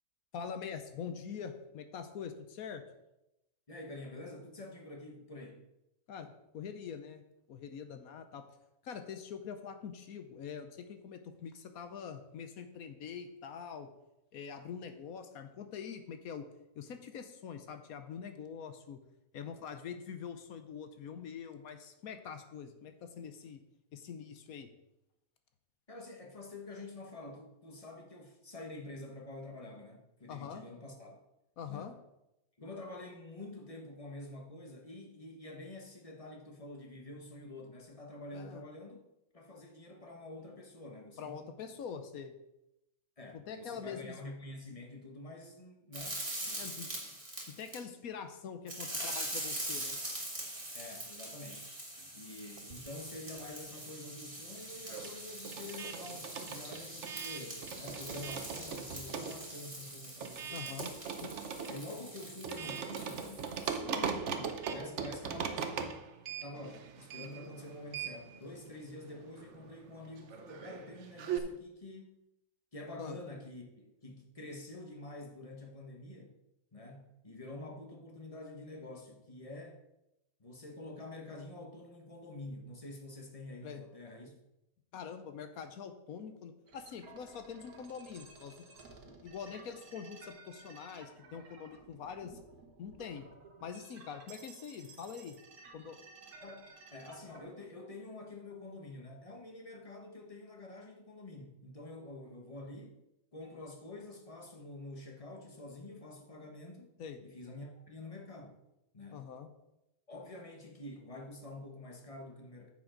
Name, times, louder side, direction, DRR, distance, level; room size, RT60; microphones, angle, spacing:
voice 1, 0.3-2.8 6.1-7.2 7.5-8.4 8.8-13.9 14.3-16.5 16.8-19.0 19.3-23.6 23.9-24.7 30.3-30.6 31.6-31.9 38.3-38.6 41.2-42.3 43.3-44.1 46.6-46.9 47.5-50.0 60.5-60.9 61.2-61.3 73.0-73.2 83.6-83.8 84.9-88.5 89.0-92.4 92.8-93.3 93.6-95.4 95.7-96.0 107.0-107.2 109.1-109.5, left 7 dB, 70° left, 8 dB, 1.2 m, -44 dB
voice 2, 3.7-5.6 25.9-31.2 31.7-31.9 32.6-39.0 39.3-41.7 43.2-47.1 50.7-51.7 52.1-60.9 61.7-66.0 66.4-72.2 72.7-76.3 76.7-79.8 80.4-84.3 96.4-103.0 103.3-106.9 107.2-108.6 108.9-109.3 110.1-112.7, left 2 dB, 25° left, 1 dB, 1.2 m, -47 dB
sound 1, 45.9-47.8 48.7-63.7, right 1 dB, 20° right, 2.1 m, -43 dB
sound 2, 52.6-53.8 54.1-71.4, right 7 dB, 60° right, 1.0 m, -41 dB
sound 3, 86.7-97.4, right 4 dB, 80° right, 1.8 m, -55 dB
9.6 x 7.2 x 3.9 m, 0.88 s
omnidirectional pair, 1.6 m